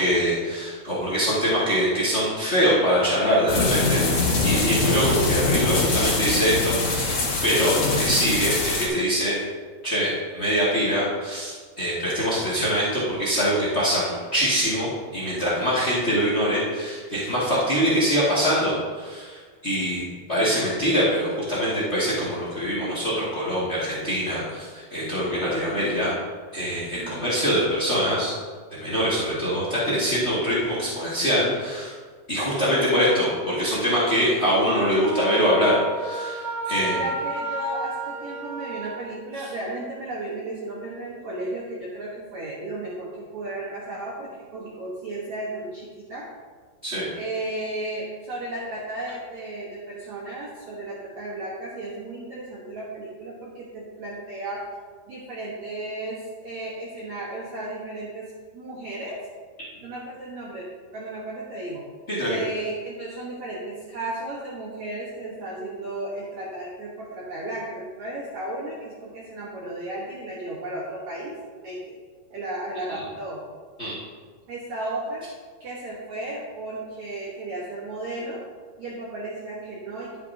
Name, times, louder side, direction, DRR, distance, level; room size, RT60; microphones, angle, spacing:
voice 1, 0.0-4.0 4.4-9.4 9.8-26.1 26.5-28.3 28.7-31.9 32.3-37.0 46.8-47.1 62.1-62.4 72.9-73.0 73.8-74.0, equal, 70° left, -9 dB, 0.6 m, -24 dB
sound 1, 3.5-8.9, left 3 dB, 50° left, 2.0 m, -23 dB
voice 2, 27.0-27.5 32.8-33.2 36.9-46.3 47.1-54.6 55.1-59.2 59.8-60.7 60.9-61.8 62.3-72.0 72.3-73.4 74.5-75.2 75.6-78.4 78.8-80.2, right 2 dB, 85° right, -5 dB, 1.6 m, -34 dB
Wind instrument woodwind instrument, 35.0-39.1, right 2 dB, 55° right, 1.7 m, -32 dB
11.5 x 9.8 x 2.8 m, 1.6 s
omnidirectional pair, 5.4 m